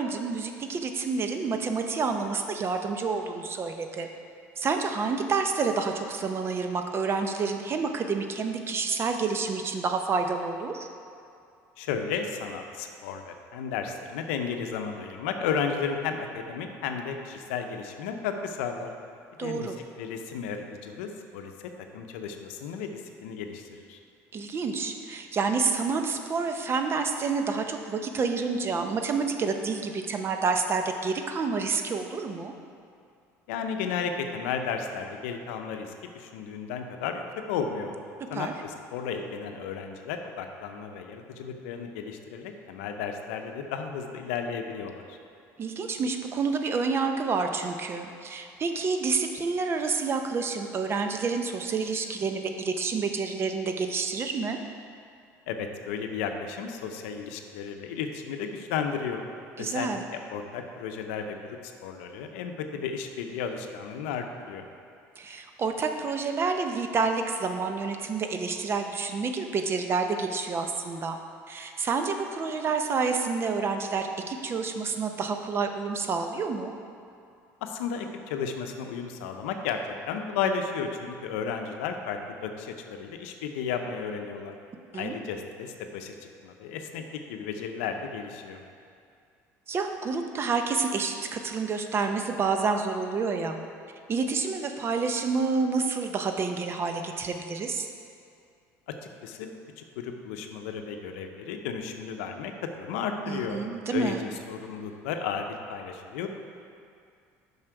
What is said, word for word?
müzikteki ritimlerin matematiği anlamasına yardımcı olduğunu söyledi. Sence hangi derslere daha çok zaman ayırmak öğrencilerin hem akademik hem de kişisel gelişimi için daha faydalı olur? Şöyle, sanat, spor ve fen derslerine dengeli zaman ayırmak öğrencilerin hem akademik hem de kişisel gelişimine katkı sağlar. Bir de Doğru. müzik ve resim yaratıcılığı, spor ise takım çalışmasını ve disiplini geliştirir. İlginç. Yani sanat, spor ve fen derslerine daha çok vakit ayırınca matematik ya da dil gibi temel derslerde geri kalma riski olur mu? Yani genellikle temel derslerde geri kalma riski düşündüğünden kadar yüksek olmuyor. Süper. Sanat ve sporla ilgilenen öğrenciler odaklanma ve yaratıcılıklarını geliştirerek temel derslerde de daha hızlı ilerleyebiliyorlar. İlginçmiş. Bu konuda bir önyargı var çünkü. Peki disiplinler arası yaklaşım öğrencilerin sosyal ilişkilerini ve iletişim becerilerini de geliştirir mi? Evet, böyle bir yaklaşım sosyal ilişkileri ve iletişimi de güçlendiriyor. Güzel. Özellikle ortak projeler ve grup sporları empati ve işbirliği alışkanlığını artırıyor. Ortak projelerle liderlik, zaman yönetimi ve eleştirel düşünme gibi beceriler de gelişiyor aslında. Sence bu projeler sayesinde öğrenciler ekip çalışmasına daha kolay uyum sağlıyor mu? Aslında ekip çalışmasına uyum sağlamak gerçekten kolaylaşıyor çünkü öğrenciler farklı bakış açılarıyla işbirliği yapmayı öğreniyorlar. Hı? Ayrıca stresle başa çıkma ve esneklik gibi beceriler de gelişiyor. Ya grupta herkesin eşit katılım göstermesi bazen zor oluyor ya. İletişimi ve paylaşımı nasıl daha dengeli hale getirebiliriz? Açıkçası küçük grup buluşmaları ve görevleri dönüşümlü vermek katılımı Hı arttırıyor. hı, değil mi? Böylece sorumluluklar adil paylaşılıyor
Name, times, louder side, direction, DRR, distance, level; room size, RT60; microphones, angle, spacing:
voice 1, 0.0-4.1 4.6-10.9 19.4-19.8 24.3-32.5 38.3-38.5 45.6-54.6 59.6-60.0 65.2-71.2 71.5-76.7 84.9-85.1 89.7-93.6 94.1-97.9 103.3-104.2, right 4 dB, 35° right, 5 dB, 0.7 m, -29 dB
voice 2, 11.8-18.9 19.4-24.0 33.5-37.9 38.3-45.2 55.5-59.2 59.6-64.7 77.6-79.8 80.1-84.6 84.9-88.6 99.2-99.5 99.8-103.6 103.9-106.3, left 6 dB, 90° left, 5 dB, 0.6 m, -34 dB
7.5 x 5.6 x 4.6 m, 2.4 s
supercardioid pair, 95°, 7 cm